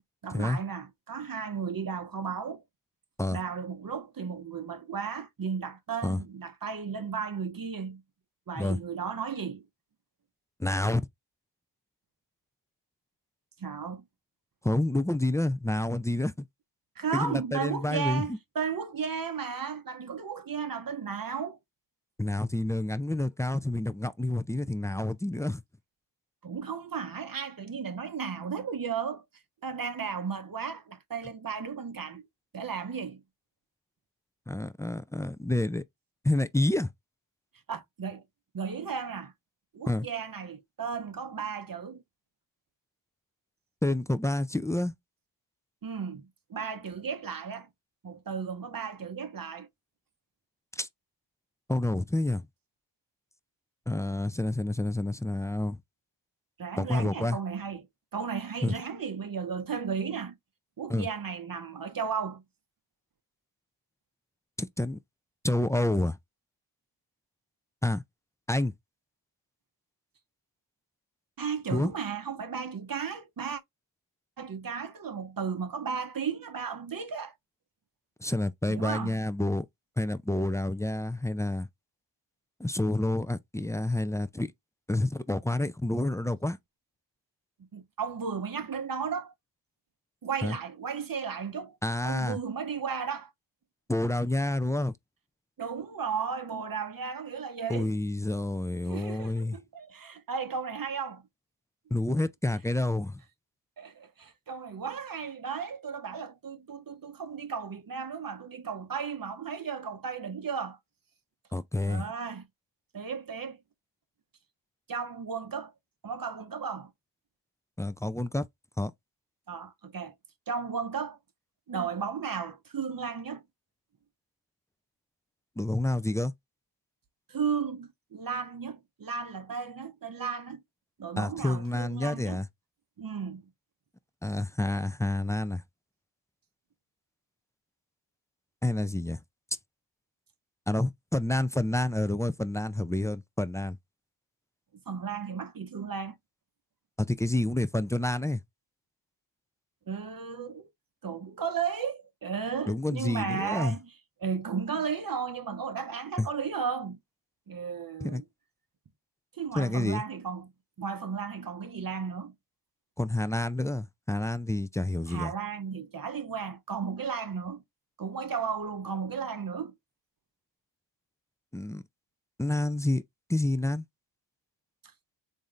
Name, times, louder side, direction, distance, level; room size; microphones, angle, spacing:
voice 1, 0.2-2.6 3.3-8.0 8.5-9.7 13.6-14.0 17.0-21.6 26.4-29.2 29.6-32.3 32.5-33.2 37.7-38.2 38.5-39.3 39.7-42.0 45.8-47.7 48.0-49.7 56.6-57.9 58.1-60.4 60.8-62.4 71.4-73.6 74.4-77.3 78.7-79.2 87.7-89.3 90.2-91.8 92.0-93.3 95.6-97.9 98.8-101.2 103.8-110.8 111.8-112.5 112.9-113.6 114.9-115.7 116.0-116.9 119.5-120.1 120.5-121.2 121.7-123.4 127.3-130.6 131.0-132.4 133.0-133.4 144.9-146.2 149.9-150.7 151.0-153.9 154.2-157.0 157.5-158.2 159.4-160.5 160.8-162.3 165.1-167.6 168.0-169.7, right 6 dB, 50° right, 0.7 m, -34 dB
voice 2, 10.6-11.0 14.6-16.5 17.1-18.2 22.2-25.6 34.5-35.8 36.2-36.9 39.9-40.1 43.8-44.9 50.7-50.9 51.7-52.5 53.9-55.8 56.8-57.4 58.6-58.7 60.9-61.1 64.6-65.0 65.4-66.2 67.8-68.0 68.5-68.7 71.7-71.9 78.2-79.7 80.0-81.7 82.6-84.5 84.9-86.6 90.4-90.6 91.8-92.4 93.9-95.0 97.7-99.6 101.9-103.2 111.5-112.1 117.8-118.5 118.8-118.9 125.6-126.3 131.2-132.5 134.2-135.6 138.6-139.2 140.7-143.8 147.0-148.4 152.7-153.8 156.2-156.3 158.0-158.2 159.6-160.0 163.0-165.3 171.5-171.8 172.4-173.0 173.3-173.8, left 1 dB, 5° left, 0.3 m, -28 dB
3.6 x 2.7 x 3.1 m
cardioid pair, 45°, 46 cm